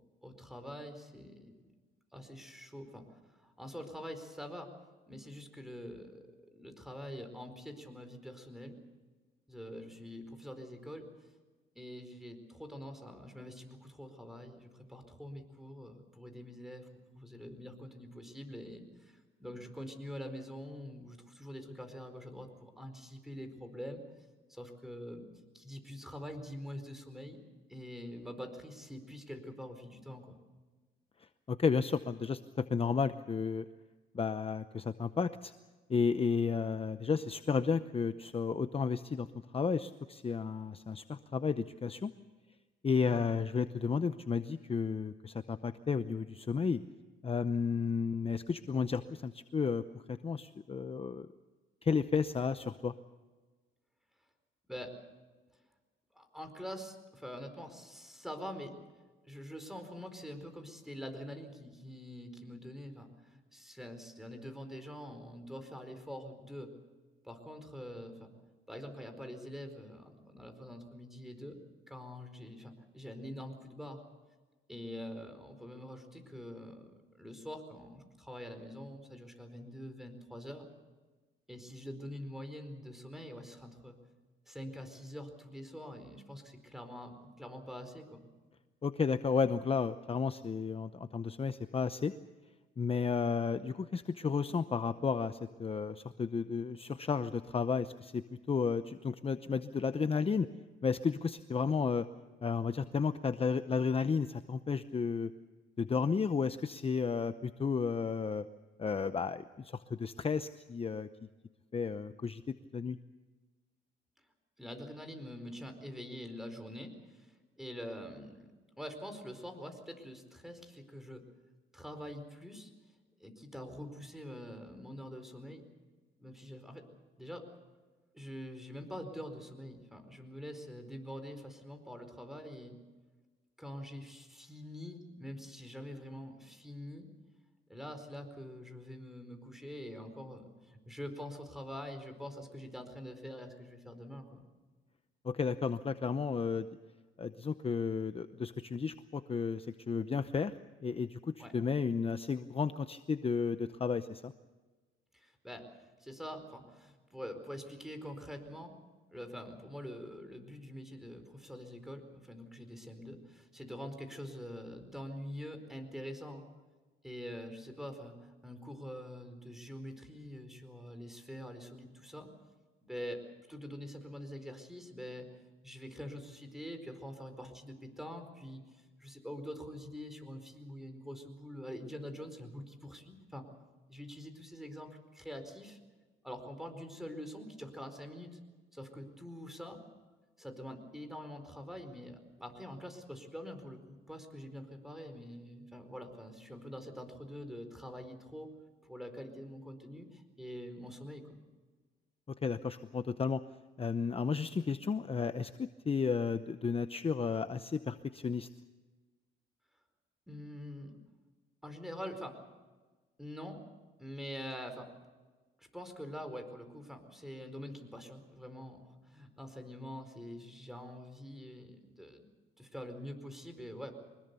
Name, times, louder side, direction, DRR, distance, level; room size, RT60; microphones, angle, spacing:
voice 1, 0.2-1.7 2.1-4.7 5.1-8.8 9.5-11.1 11.7-16.9 17.1-24.0 24.5-25.2 25.5-27.4 27.7-30.4 43.0-43.2 54.7-54.9 56.1-58.7 59.3-66.7 67.2-68.3 68.7-71.6 71.9-74.0 74.7-76.9 77.2-80.7 81.5-84.0 84.5-88.2 114.6-118.5 118.8-121.2 121.7-122.7 123.2-125.6 126.2-126.8 127.2-127.4 128.1-132.8 133.6-137.1 137.7-144.4 151.4-151.5 155.1-155.7 156.0-158.7 159.1-166.4 167.0-172.3 172.8-173.2 173.5-175.3 175.6-183.5 183.9-185.8 186.2-188.4 188.7-189.8 190.4-198.5 198.8-201.4 210.3-211.0 211.6-212.4 213.2-213.6 214.0-214.9 215.6-222.3 222.6-223.9, equal, ahead, 7 dB, 4.5 m, -45 dB
voice 2, 31.2-33.6 34.1-35.5 35.9-39.3 39.5-42.1 42.8-46.8 47.2-51.3 51.8-52.9 88.8-92.1 92.8-100.5 100.8-102.1 102.4-105.3 105.8-108.5 108.8-111.1 111.7-113.0 145.2-146.7 147.2-150.5 150.8-154.3 202.4-203.4 203.8-208.5, left 5 dB, 30° left, 11 dB, 0.7 m, -33 dB
24.5 x 21.0 x 6.8 m, 1.3 s
cardioid pair, 90°, 20 cm